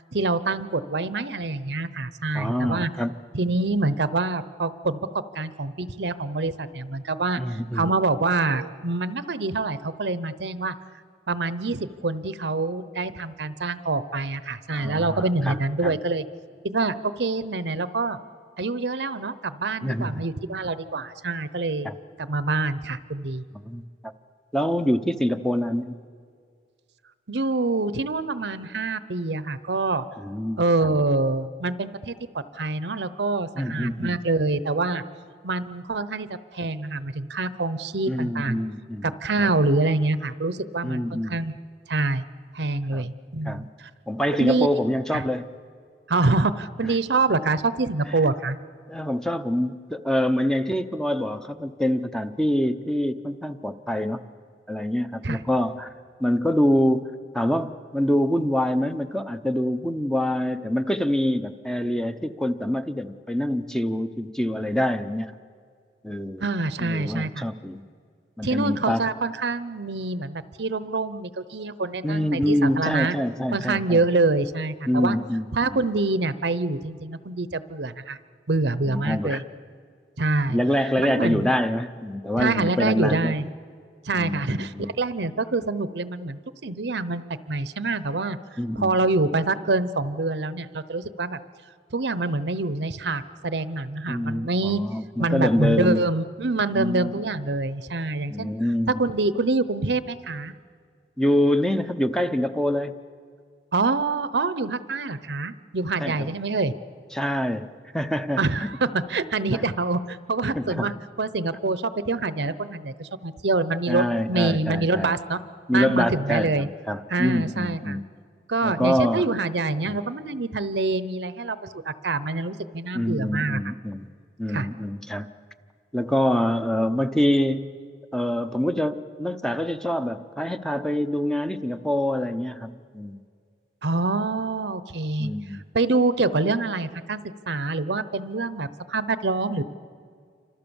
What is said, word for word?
ที่เราตั้งกฎไว้ไหมอะไรอย่างเงี้ยค่ะใช่อ๋อแต่ว่าครับทีนี้เหมือนกับว่าพอผลประกอบการของปีที่แล้วของบริษัทเนี่ยเหมือนกับว่าอืมอืมเขามาบอกว่ามันไม่ค่อยดีเท่าไหร่เขาก็เลยมาแจ้งว่าประมาณยี่สิบคนที่เขาได้ทำการจ้างออกไปอะค่ะอ๋อใช่แล้วเราก็เป็นหนึ่ครับงในนั้นครับด้วยก็เลยคิดว่าโอเคไหนๆเราก็อายุเยอะแล้วเนาะกลับบ้านดีกว่ามาอยู่ที่บ้านเราดีกว่าใช่ก็เลยครับ กลับมาบ้านค่ะคุณดีอ๋อครับแล้วอยู่ที่สิงคโปร์นานไหมครับอยู่ที่นู่นประมาณห้าปีอะค่ะก็อืมเอครับอมันเป็นประเทศที่ปลอดภัยเนาะแล้วก็อืสะอาดมอืมอืมมากเลยแต่ว่ามันค่อนข้างที่จะแพงอะค่ะหมายถึงค่าครองชีพตอืม่างอืมอืมๆกับคข้ารับวหรืออะไรเงี้ยค่ะรู้สึกว่ามันอืมอืมค่อนข้างใช่แพงเลยครับอืมครับผมไปสิงคคุณดีโปร์ผมยังชอบค่ะเลยอ๋อคุณดีชอบเหรอคะชอบที่สิงคโปร์เหรอคะเออผมชอบผมเออเหมือนอย่างที่คุณออยบอกครับมันเป็นสถานที่ที่ค่อนข้างปลอดภัยเนาะอะไรเงี้ยครับแล้วก็ค่ะมันก็ดูถามว่ามันดูวุ่นวายไหมมันก็อาจจะดูวุ่นวายแต่มันก็จะมีแบบแอเรียที่คนสามารถที่จะแบบไปนั่งชิลชิลๆอะไรได้อะไรเงี้ยครับเอออ่าก็ใช่เลยว่าใช่ค่ะ ชอบดีมันที่จะมีปาร์คนู่นเขาจะค่อนข้างมีเหมือนแบบที่ร่มๆมีเก้าอี้ให้คนได้นั่งอืมในที่อืมใช่สาธารณะใช่ใช่ค่อนข้างใช่ใช่ เยอะเลยใช่ค่ะอืมแต่ว่าอืมถ้าอืมคุณดีเนี่ยไปอยู่จริงๆแล้วคุณดีจะเบื่อนะคะเบื่อเบื่ออ๋อเบื่อมากเลยใช่แรกแรกแรกแรกๆก็มันเหมือนอยู่ได้ใช่ไหมอืมแต่ว่าใช่ค่ะแรกๆอยู่ได้หลังๆก็ใช่อืมค่ะ อืมอื มแรกๆเนี่ยก็คือสนุกเลยมันเหมือนทุกสิ่งทุกอย่างมันแปลกใหม่ใช่ไหมแต่ว่าอืมพอเราอยู่ไปสักเกินสองเดือนแล้วเนี่ยเราจะรู้สึกว่าแบบทุกอย่างมันเหมือนมาอยู่ในฉากแสดงหนังอะอืมค่ะมันไม่อ๋อมันมันก็เดิมเดิมแบบเหมือนเดิมอืมมันอืมเดิมๆทุกอย่างเลยใช่อย่างอืเช่น ถ้าคุณมดีคุณดีอยู่กรุงเทพไหมคะอยู่นี่นะครับอยู่ใกล้สิงคโปร์เลยอ๋ออ๋ออยู่ภาคใต้เหรอคะอยู่หาดใหญ่ใช่ครับใช่ไหมเอ่ย ใช่ อันนี้เดาเพราะว่าส่วนมากคนสิงคโปร์ชอบไปเที่ยวหาดใหญ่แล้วคนหาดใหญ่ก็ชอบมาเที่ยวมันมีใช่รถเมใช่ล์มันมีรใช่ใช่ถบัสเนาะมีรถมามาบัสใช่ถึงได้เลยครับครับอ่าอืมอืใช่มอืมค่ะก็แล้วก็อย่างเช่นถ้าอยู่หาดใหญ่เนี้ยเราก็ไม่ได้มีทะเลมีอะไรให้เราไปสูดอากาศมันยังรู้สึกไม่น่าเบื่ออืมอืมมากอะค่ะอืมอืมอืมค่ะอืมครับ แล้วก็เออบางทีเออผมก็จะนักศึกษาก็จะชอบแบบพาให้พาไปดูงานที่สิงคโปร์อะไรเงี้ยครับอืมอ๋อโอเคอืมไปดูเกี่ยวกับเรื่องอะไรคะการศึกษาหรือว่าเป็นเรื่องแบบสภาพแวดล้อมหรือ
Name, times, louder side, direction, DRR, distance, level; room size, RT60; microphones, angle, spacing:
voice 1, 0.1-2.9 3.3-10.7 11.3-16.2 16.6-18.2 18.6-21.9 22.2-23.4 27.3-30.0 30.6-32.1 32.5-35.0 35.4-36.3 36.5-38.6 39.0-41.5 41.9-42.2 42.5-43.9 44.3-44.7 45.1-45.2 46.1-48.6 55.2-55.4 66.4-67.5 68.4-73.2 73.5-75.2 75.5-78.2 78.5-79.4 80.2-80.6 81.0-81.5 82.4-83.5 84.1-87.2 87.5-88.4 88.7-91.4 91.9-94.8 95.2-98.5 98.9-100.5 103.7-106.7 108.4-115.4 115.7-116.7 117.1-118.0 118.5-123.6 124.5-124.7 133.8-135.3 135.7-139.6, right 3 dB, 70° right, 14 dB, 0.9 m, -26 dB
voice 2, 2.3-3.2 7.4-7.9 14.7-15.6 15.8-15.9 19.8-20.2 21.8-21.9 23.7-23.8 24.5-26.0 30.2-30.9 33.6-34.2 38.1-39.1 39.4-39.5 40.8-41.4 42.9-43.1 43.4-43.7 44.1-45.5 48.9-54.2 54.7-55.9 56.2-65.3 66.0-66.5 66.8-67.8 68.4-69.1 72.0-74.0 74.9-75.8 78.9-79.4 80.5-83.3 84.1-84.9 88.6-88.9 94.1-96.1 96.7-97.2 98.3-99.0 101.2-103.0 106.0-106.3 107.1-107.7 107.9-108.7 109.5-109.6 110.5-110.9 113.9-115.1 115.7-118.0 118.6-119.3 119.9-120.0 122.9-124.1 124.4-125.3 125.9-127.7 128.1-133.2 135.2-135.6, left 1 dB, 5° left, 9 dB, 0.8 m, -25 dB
28.5 x 25.5 x 7.1 m, 2.1 s
head